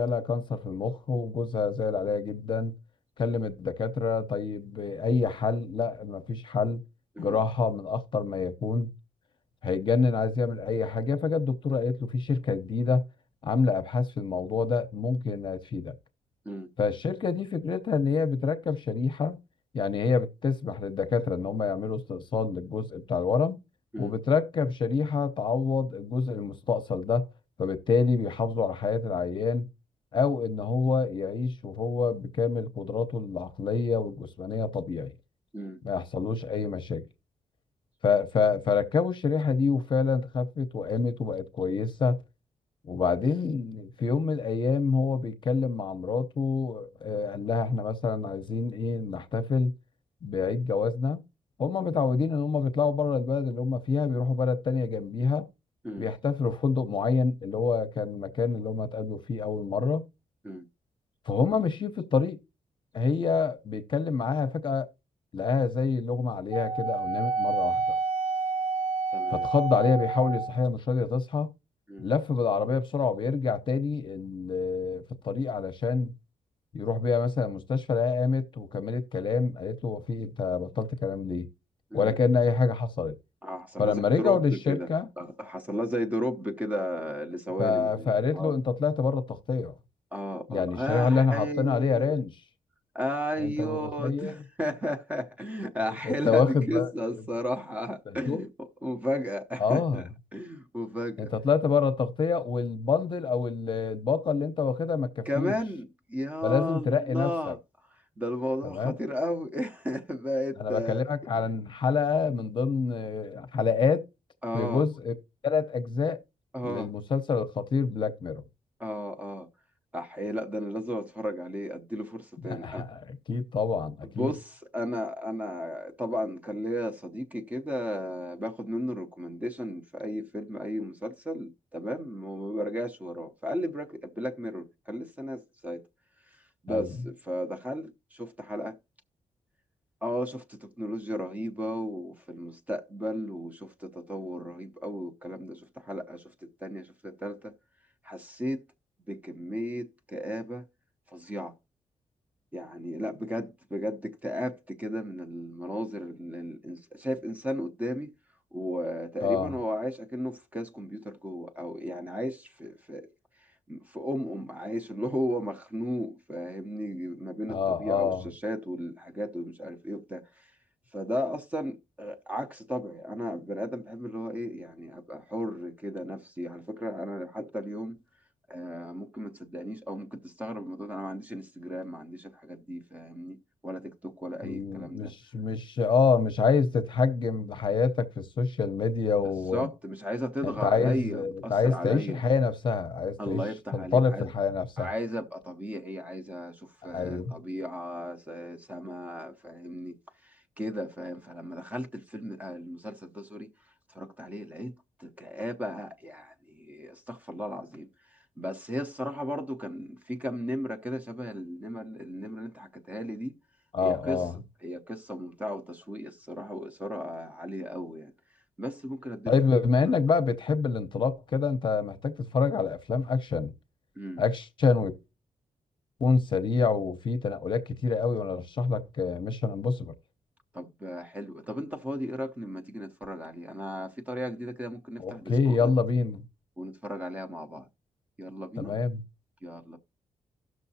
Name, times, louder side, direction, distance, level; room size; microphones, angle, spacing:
voice 1, 0.0-2.7 3.2-6.8 7.2-8.9 9.6-13.0 13.4-15.9 16.8-19.4 19.7-23.6 24.0-27.3 27.6-29.7 30.1-35.1 35.8-37.0 38.0-42.2 42.9-49.7 50.2-51.2 51.6-55.5 56.0-60.0 61.3-62.4 62.9-64.9 65.3-68.0 69.3-71.5 72.0-76.1 76.7-81.5 81.9-83.1 83.8-85.1 87.6-89.7 90.5-92.3 93.4-94.3 95.8-96.9 98.1-98.4 99.6-100.1 101.2-105.6 106.4-107.6 108.6-109.0 110.6-114.1 114.5-115.1 115.4-116.2 116.6-118.4 122.4-124.3 136.7-136.9 159.2-159.6 167.5-168.3 184.4-189.7 190.4-193.4 193.7-194.9 196.9-197.4 213.7-214.4 219.3-223.5 224.2-224.9 226.0-229.9 235.0-236.2 238.6-239.0, left 5 dB, 40° left, 0.7 m, -27 dB
Wind instrument woodwind instrument, 66.5-70.7, right 4 dB, 70° right, 2.5 m, -29 dB
voice 2, 69.1-69.5 71.9-72.1 81.9-82.2 83.4-84.9 85.2-88.6 90.1-92.1 92.9-100.0 100.3-101.3 105.3-107.6 108.2-111.0 111.3-111.5 114.4-114.9 116.5-116.9 118.8-119.5 119.9-122.9 124.2-135.8 136.6-138.7 140.0-147.5 148.0-148.6 149.1-150.6 151.1-151.5 152.5-158.1 158.5-163.1 163.7-170.5 170.9-178.0 178.5-185.1 189.5-192.2 193.2-194.3 194.8-200.0 200.2-203.5 203.9-204.7 205.0-207.9 208.4-213.4 213.8-214.2 214.6-218.1 218.6-219.3 219.8-219.9 224.0-224.2 230.5-235.7 236.6-237.7 238.2-238.7 239.4-239.8, equal, 15° right, 0.6 m, -35 dB
16.5 x 6.3 x 2.7 m
wide cardioid pair, 170°, 12 cm